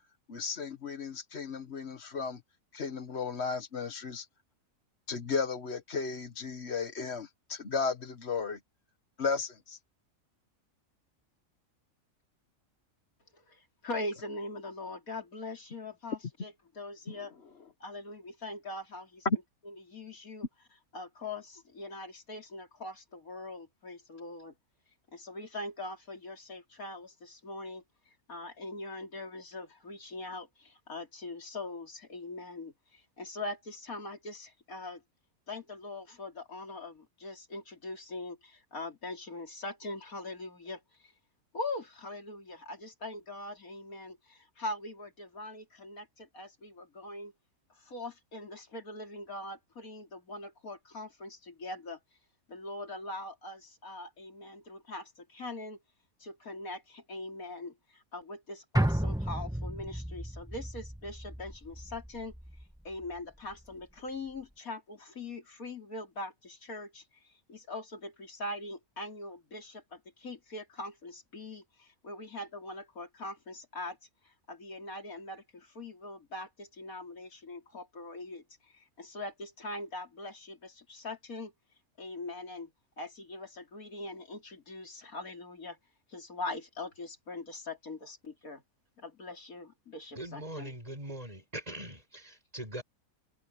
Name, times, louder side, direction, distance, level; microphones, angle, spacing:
voice 1, 0.3-2.4 2.7-4.3 5.1-8.6 9.2-9.8, left 5 dB, 50° left, 1.5 m, -34 dB
voice 2, 13.3-17.4 17.8-19.3 19.6-20.5 20.9-24.6 25.1-35.0 35.5-41.1 41.5-47.3 47.7-52.0 52.5-55.8 56.2-81.5 82.0-82.7 83.0-85.8 86.1-88.6 89.0-90.8, left 2 dB, 85° left, 3.9 m, -42 dB
sound 1, 58.7-63.2 63.5-63.6, right 1 dB, 5° right, 1.3 m, -33 dB
voice 3, 90.2-92.8, right 1 dB, 25° right, 7.7 m, -41 dB
omnidirectional pair, 1.5 m